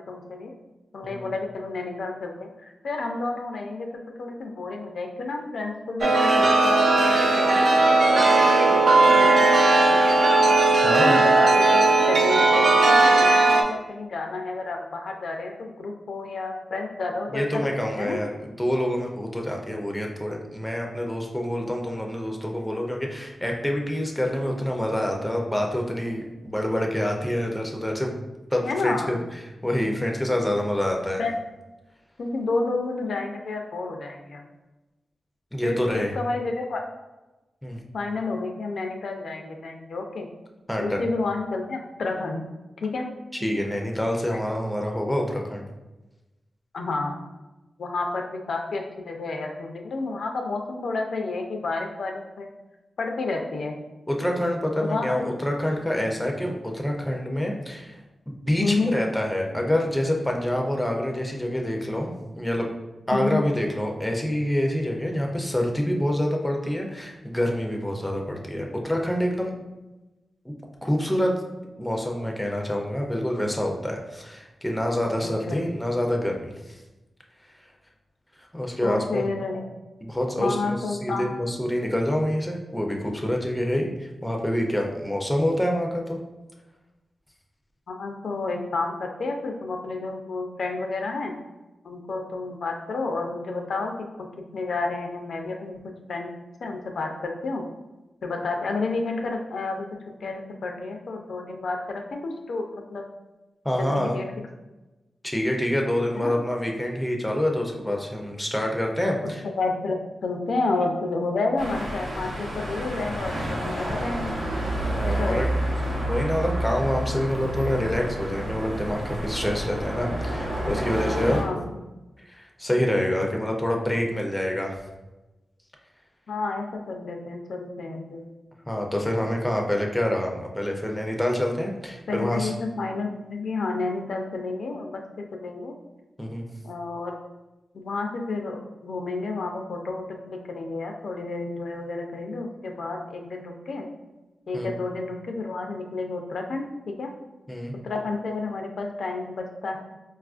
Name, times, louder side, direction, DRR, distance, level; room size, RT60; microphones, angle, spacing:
voice 1, 0.1-0.5 0.9-3.9 4.2-6.9 7.4-9.3 9.6-10.0 10.8-17.7 17.9-18.2 28.6-29.2 31.2-31.3 32.2-34.5 35.6-36.8 37.9-40.3 40.8-42.4 42.8-43.1 46.7-47.2 47.8-52.5 53.0-53.8 54.8-55.2 58.6-58.9 63.1-63.4 75.5-75.6 78.8-79.7 80.4-81.3 87.9-91.3 91.8-93.9 94.2-94.3 94.5-95.8 96.1-96.3 96.6-97.6 98.2-99.9 100.2-103.1 103.8-104.3 106.1-106.3 109.6-110.0 110.2-114.3 115.0-115.6 121.3-121.8 126.3-128.3 132.1-135.7 136.6-137.1 137.7-143.8 144.5-147.1 147.8-149.8, left 3 dB, 75° left, 2 dB, 0.4 m, -30 dB
Chime, 6.0-13.6, right 2 dB, 65° right, 0.4 m, -17 dB
voice 2, 10.8-11.2 17.3-28.1 28.5-29.2 29.6-31.2 35.5-36.1 37.6-37.8 40.7-41.0 43.3-45.6 54.1-58.0 58.3-62.1 62.4-62.7 63.1-69.5 70.5-70.6 70.8-71.3 71.8-76.8 78.5-79.2 80.0-86.2 103.6-104.2 105.2-109.4 113.9-114.0 114.8-115.5 116.1-121.4 122.3-124.7 128.6-132.5 136.2-136.4 144.5-144.7 147.5-147.7, left 1 dB, 5° left, 1 dB, 0.4 m, -26 dB
sound 1, 111.6-121.4, right 1 dB, 90° right, 0.8 m, -29 dB
4.1 x 2.3 x 2.4 m, 1.1 s
wide cardioid pair, 120°, 0 cm